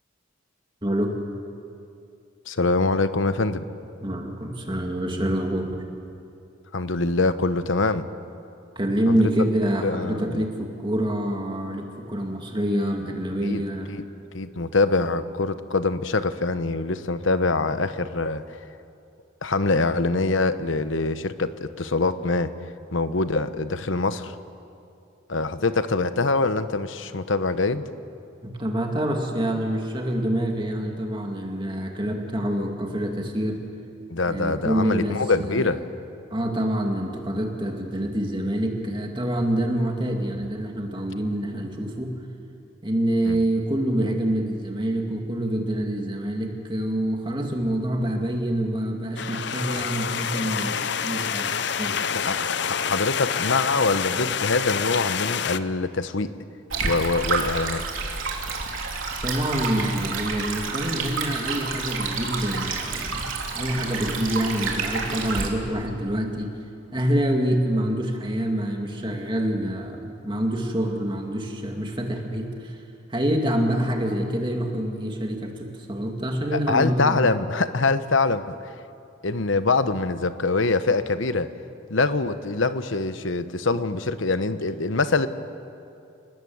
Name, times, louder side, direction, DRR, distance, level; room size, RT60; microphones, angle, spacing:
voice 1, 0.8-1.2 4.0-5.8 8.8-13.9 28.4-33.6 34.3-35.8 36.3-42.1 42.8-52.2 59.2-66.6 66.9-72.8 73.1-77.3, right 1 dB, 25° right, 2 dB, 2.4 m, -26 dB
voice 2, 2.5-3.7 6.7-8.0 9.1-9.2 9.8-10.4 13.4-13.6 13.9-14.0 14.3-18.6 19.4-22.5 22.9-24.3 25.3-27.8 34.1-35.8 43.2-43.4 52.1-56.3 56.8-57.8 76.5-78.6 79.2-81.5 81.9-85.3, left 3 dB, 70° left, 11 dB, 1.0 m, -24 dB
sound 1, 49.2-55.6, left 7 dB, 55° left, 0.7 m, -27 dB
Stream, 56.7-65.5, right 4 dB, 75° right, 3.3 m, -29 dB
28.5 x 19.5 x 7.9 m, 2.6 s
head